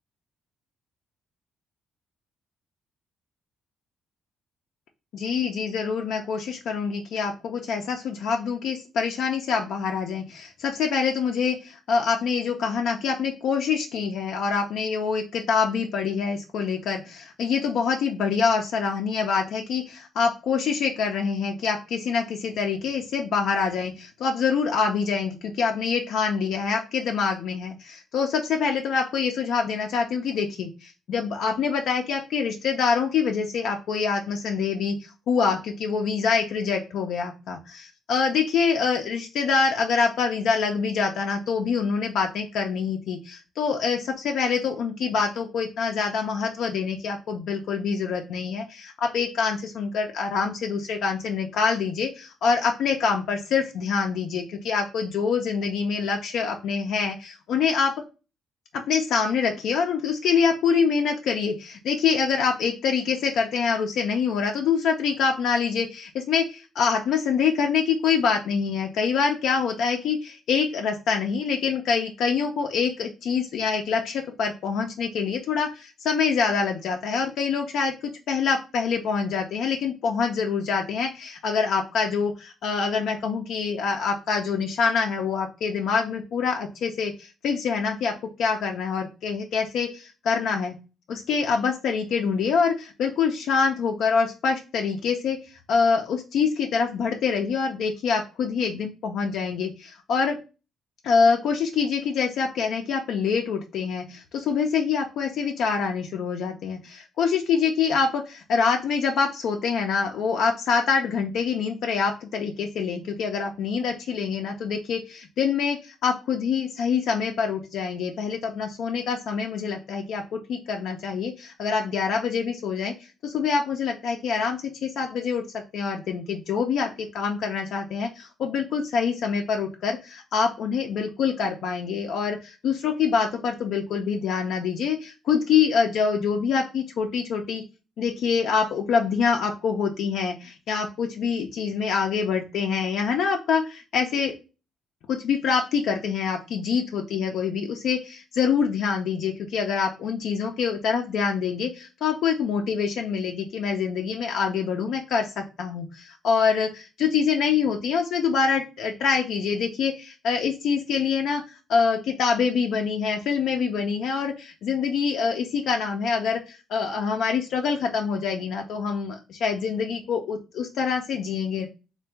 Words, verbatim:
जी, जी, ज़रूर मैं कोशिश करूँगी कि आपको कुछ ऐसा सुझाव दूँ कि इस परेशानी से आप बाहर आ जाएँ। सबसे पहले तो मुझे अ, आपने ये जो कहा ना कि आपने कोशिश की है और आपने ये वो एक किताब भी पढ़ी है इसको लेकर, ये तो बहुत ही बढ़िया और सराहनीय बात है कि आप कोशिशें कर रहे हैं कि आप किसी न किसी तरीके इससे बाहर आ जाएँ। तो आप ज़रूर आ भी जाएँगे क्योंकि आपने ये ठान लिया है, आपके दिमाग में है। तो सबसे पहले तो मैं आपको ये सुझाव देना चाहती हूँ कि देखिए, जब आपने बताया कि आपके रिश्तेदारों की वजह से आपको ये आत्मसन्देह भी हुआ क्योंकि वो वीज़ा एक रिजेक्ट हो गया आपका। अ, देखिए अ, रिश्तेदार अगर आपका वीज़ा लग भी जाता ना तो भी उन्होंने बातें करनी ही थी। तो अ, सबसे पहले तो उनकी बातों को इतना ज़्यादा महत्व देने की आपको बिल्कुल भी ज़रूरत नहीं है। आप एक कान से सुनकर आराम से दूसरे कान से निकाल दीजिए और अपने काम पर सिर्फ़ ध्यान दीजिए क्योंकि आपको जो ज़िंदगी में लक्ष्य अपने हैं, उन्हें आप अपने सामने रखिए और उन उसके लिए आप पूरी मेहनत करिए। देखिए, अगर आप एक तरीके से करते हैं और उससे नहीं हो रहा, तो दूसरा तरीका अपना लीजिए। इसमें आत्मसन्देह करने की कोई बात नहीं है। कई बार क्या होता है कि एक रास्ता नहीं, लेकिन कई कइयों को एक चीज़ या एक लक्ष्य पर पहुँचने के लिए थोड़ा समय ज़्यादा लग जाता है और कई लोग शायद कुछ पहला पहले पहुँच जाते हैं, लेकिन पहुँच ज़रूर जाते हैं। अगर आपका जो अ, अगर मैं कहूँ कि अ, आपका जो निशाना है, वो आपके दिमाग में पूरा अच्छे से फिक्स्ड है ना कि आपको क्या करना है और कै कैसे करना है। उसके आप बस तरीके ढूँढिए और बिल्कुल शांत होकर और स्पष्ट तरीके से अ, उस चीज़ की तरफ बढ़ते रहिए और देखिए आप खुद ही एक दिन पहुँच जाएँगे। और अ, कोशिश कीजिए कि जैसे आप कह रहे हैं कि आप लेट उठते हैं, तो सुबह से ही आपको ऐसे विचार आने शुरू हो जाते हैं। कोशिश कीजिए कि आप रात में जब आप सोते हैं ना, वो आप सात आठ घंटे की नींद पर्याप्त तरीके से लें क्योंकि अगर आप नींद अच्छी लेंगे ना, तो देखिए दिन में आप खुद ही सही समय पर उठ जाएँगे। पहले तो अपना सोने का समय मुझे लगता है कि आपको ठीक करना चाहिए। अगर आप ग्यारह बजे भी सो जाएँ, तो सुबह आप मुझे लगता है कि आराम से छह सात बजे उठ सकते हैं और दिन के जो भी आपके काम करना चाहते हैं, वो बिल्कुल सही समय पर उठकर आप उन्हें बिल्कुल कर पाएँगे और दूसरों की बातों पर तो बिल्कुल भी ध्यान ना दीजिए। खुद की अ, जो जो भी आपकी छोटी-छोटी देखिए आप उपलब्धियाँ आपको होती हैं या आप कुछ भी चीज़ में आगे बढ़ते हैं या है ना आपका ऐसे कुछ भी प्राप्ति करते हैं, आपकी जीत होती है कोई भी, उसे ज़रूर ध्यान दीजिए क्योंकि अगर आप उन चीज़ों के तरफ ध्यान देंगे, तो आपको एक मोटिवेशन मिलेगी कि मैं ज़िंदगी में आगे बढ़ूँ, मैं कर सकता हूँ। और जो चीज़ें नहीं होती हैं, उसमें दोबारा अ, ट्राई कीजिए। देखिए अ, इस चीज़ के लिए ना अ, किताबें भी बनी हैं, फ़िल्में भी बनी हैं और ज़िंदगी अ, इसी का नाम है। अगर अ, हमारी स्ट्रगल खत्म हो जाएगी ना, तो हम शायद ज़िंदगी को उत उस तरह से जिएँगे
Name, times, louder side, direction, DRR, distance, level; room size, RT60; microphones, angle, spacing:
voice 1, 5.1-57.9 58.7-88.1 88.4-90.8 91.1-95.4 95.7-100.4 101.0-122.9 123.2-137.6 138.0-144.3 145.1-171.7, left 6 dB, 70° left, 3 dB, 0.4 m, -25 dB
3.4 x 2.2 x 4.3 m, 0.31 s
cardioid pair, 140°, 0 cm